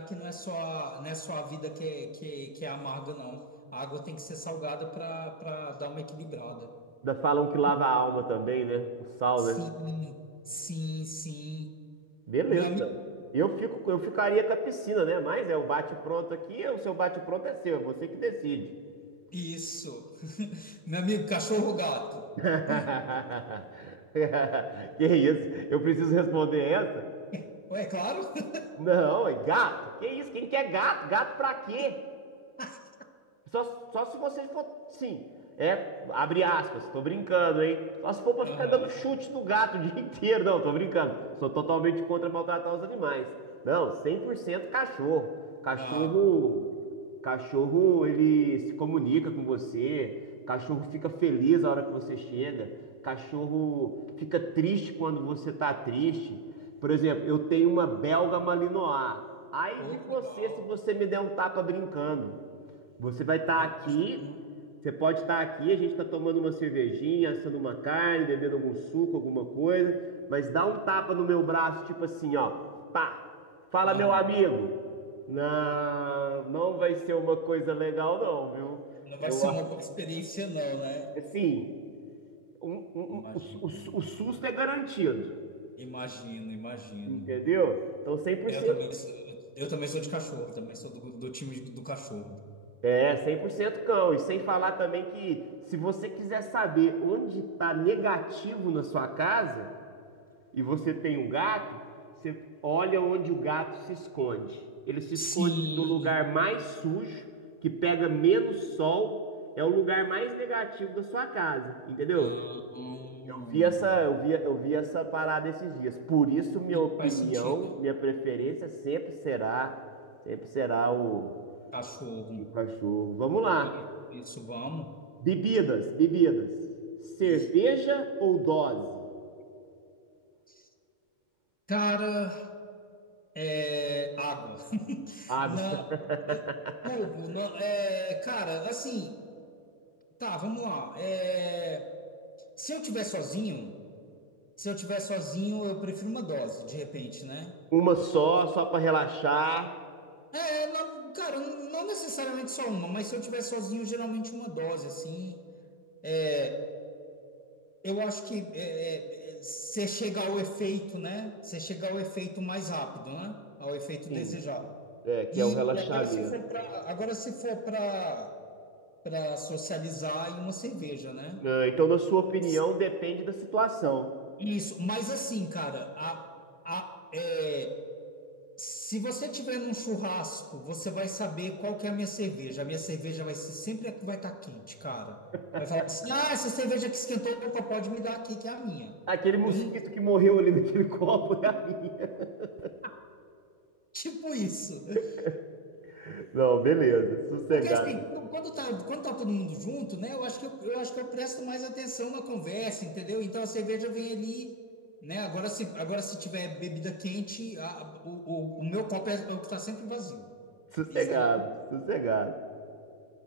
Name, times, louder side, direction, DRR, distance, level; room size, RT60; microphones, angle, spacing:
voice 1, 0.0-3.4 3.7-6.7 9.6-10.2 10.5-11.7 12.5-12.8 19.3-22.3 22.7-22.8 27.3-28.7 31.8-31.9 32.6-32.8 38.4-38.9 45.8-46.5 59.8-60.6 63.6-64.4 73.8-74.2 79.1-81.1 83.1-83.9 85.8-87.3 88.5-92.4 105.1-106.1 112.1-113.7 116.7-117.7 121.7-122.5 124.1-124.9 127.2-127.5 130.5-130.7 131.7-132.5 133.3-135.8 136.3-136.4 136.8-139.2 140.2-141.9 142.6-143.7 144.6-147.5 150.3-155.4 156.0-156.6 157.8-164.7 165.3-168.3 169.0-171.4 172.4-172.6 174.4-176.3 176.6-177.7 178.6-185.2 185.6-189.0 189.5-189.7 193.9-195.0 197.5-204.6 205.0-210.3 210.9-211.3, right 1 dB, 10° left, 7 dB, 0.4 m, -34 dB
voice 2, 7.0-8.9 9.2-9.6 12.3-12.9 13.3-18.7 22.4-27.0 28.8-31.9 33.5-35.2 35.6-43.3 43.6-45.3 45.6-46.7 47.2-50.1 50.5-52.7 53.0-56.4 56.8-59.2 59.5-62.3 63.0-64.2 64.8-70.0 70.3-72.6 72.9-73.2 73.7-74.7 75.3-78.8 79.3-79.5 81.3-81.7 82.6-85.3 87.1-88.8 92.8-99.7 100.5-101.8 102.2-107.2 107.6-109.2 109.6-112.3 113.3-119.7 120.3-121.3 122.4-123.7 125.2-126.5 127.2-129.1 135.3-135.6 135.9-136.7 147.7-149.7 164.1-164.4 165.0-166.3 171.4-174.1 185.3-185.6 189.1-192.7 195.0-195.4 195.9-197.9 210.7-212.3, right 5 dB, 80° right, 9 dB, 0.4 m, -28 dB
14.5 x 10.0 x 6.6 m, 2.7 s
omnidirectional pair, 1.5 m